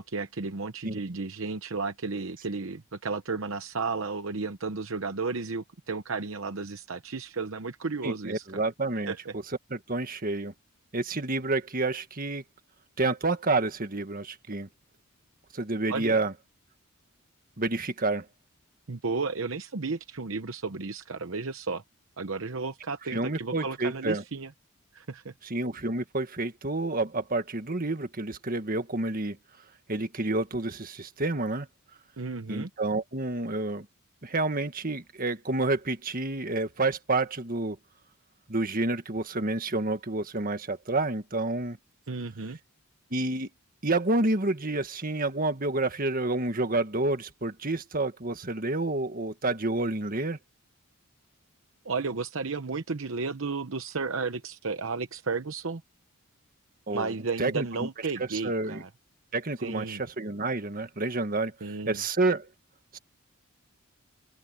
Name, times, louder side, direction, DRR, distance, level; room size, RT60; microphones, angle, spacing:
voice 1, 0.0-8.6 9.1-9.3 15.9-16.2 18.9-21.8 22.2-24.5 24.9-25.3 32.2-32.7 42.1-42.6 51.8-55.8 56.9-58.9 59.6-60.0 61.6-62.0, right 4 dB, 65° right, 0.9 m, -33 dB
voice 2, 8.0-9.1 9.7-10.5 10.9-12.4 13.0-14.7 15.5-16.3 17.6-18.3 23.1-24.2 25.4-29.4 29.9-31.7 32.5-33.8 34.2-37.8 38.5-41.8 43.1-43.5 43.8-50.4 56.9-57.1 57.4-57.9 58.2-58.8 59.3-62.5 62.9-63.0, right 2 dB, 40° right, 1.7 m, -29 dB
open air
head